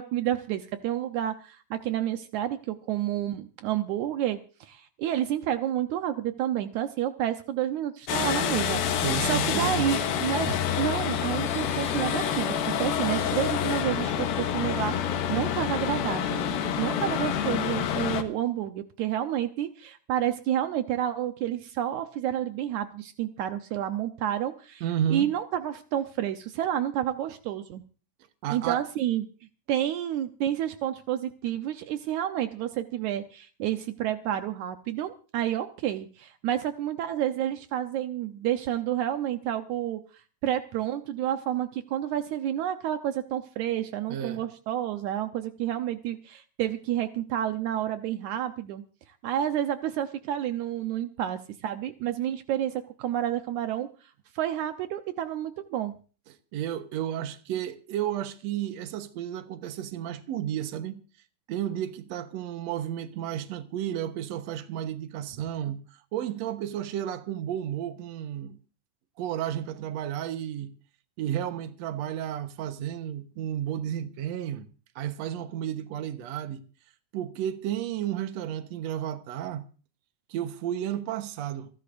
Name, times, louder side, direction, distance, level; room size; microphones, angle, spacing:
voice 1, 0.0-24.8 25.1-27.8 28.5-29.3 29.7-40.0 40.4-48.8 49.2-53.9 54.3-55.9, right 11 dB, 90° right, 1.7 m, -30 dB
sound 1, 8.1-18.2, left 8 dB, 70° left, 3.0 m, -27 dB
voice 2, 9.0-9.9 24.8-25.3 28.4-28.8 44.1-44.4 56.5-61.0 61.5-65.8 66.1-68.6 69.2-70.7 71.2-74.7 74.9-76.6 77.1-79.7 80.3-81.7, right 10 dB, 75° right, 1.6 m, -32 dB
28.0 x 12.0 x 2.6 m
omnidirectional pair, 4.6 m